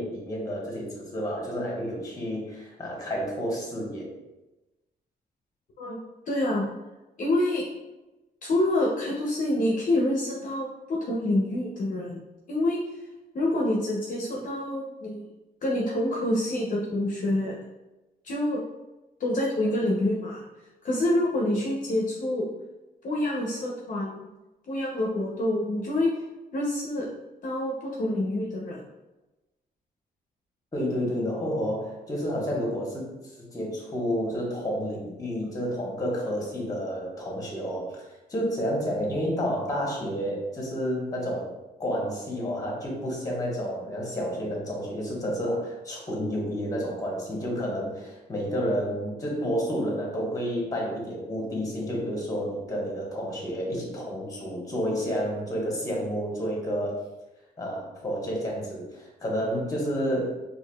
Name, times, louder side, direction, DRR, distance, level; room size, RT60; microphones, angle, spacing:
voice 1, 0.0-4.1 30.7-38.0 38.3-41.5 41.8-56.9 57.6-60.4, equal, 20° left, -2 dB, 1.1 m, -30 dB
voice 2, 6.3-6.6 7.2-7.7 8.4-12.2 12.5-12.8 13.3-15.3 15.6-17.6 18.2-18.6 19.2-20.4 20.8-22.5 23.0-24.2 24.7-26.1 26.5-27.1 27.4-28.8, left 1 dB, 50° left, -3 dB, 0.6 m, -27 dB
4.6 x 2.6 x 2.2 m, 1.1 s
cardioid pair, 120°, 17 cm